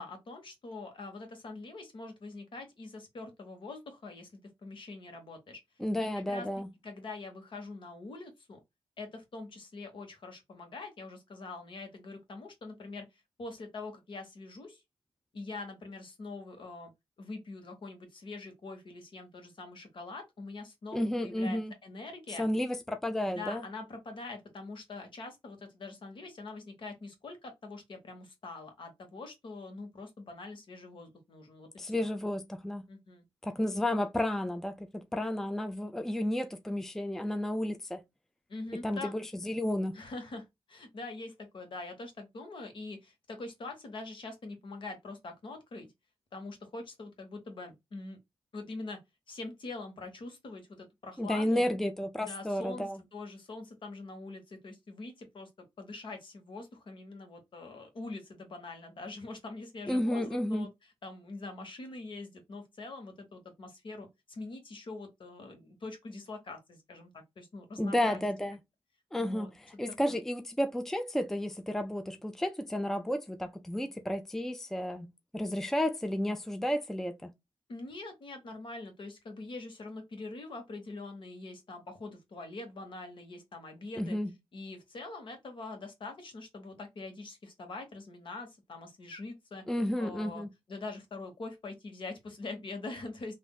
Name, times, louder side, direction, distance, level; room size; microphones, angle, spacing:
voice 1, 0.0-4.3 4.6-5.6 6.0-6.5 6.8-8.6 9.0-13.0 13.4-14.8 15.3-16.9 17.2-22.5 23.2-32.1 32.9-33.2 38.5-39.1 39.9-45.9 46.3-48.2 48.5-49.0 49.3-51.6 52.2-52.9 53.1-55.5 55.8-68.3 69.2-69.5 70.1-70.2 77.7-84.2 84.5-89.6 90.0-90.4 90.7-93.4, left 3 dB, 60° left, 1.3 m, -44 dB
voice 2, 5.8-6.7 20.9-21.7 22.4-23.6 31.8-32.8 33.4-38.0 38.8-40.0 51.2-53.0 59.9-60.7 67.8-68.6 69.1-77.3 84.0-84.3 89.7-90.5, left 1 dB, 5° left, 0.4 m, -32 dB
3.4 x 2.5 x 2.4 m
cardioid pair, 70°, 10 cm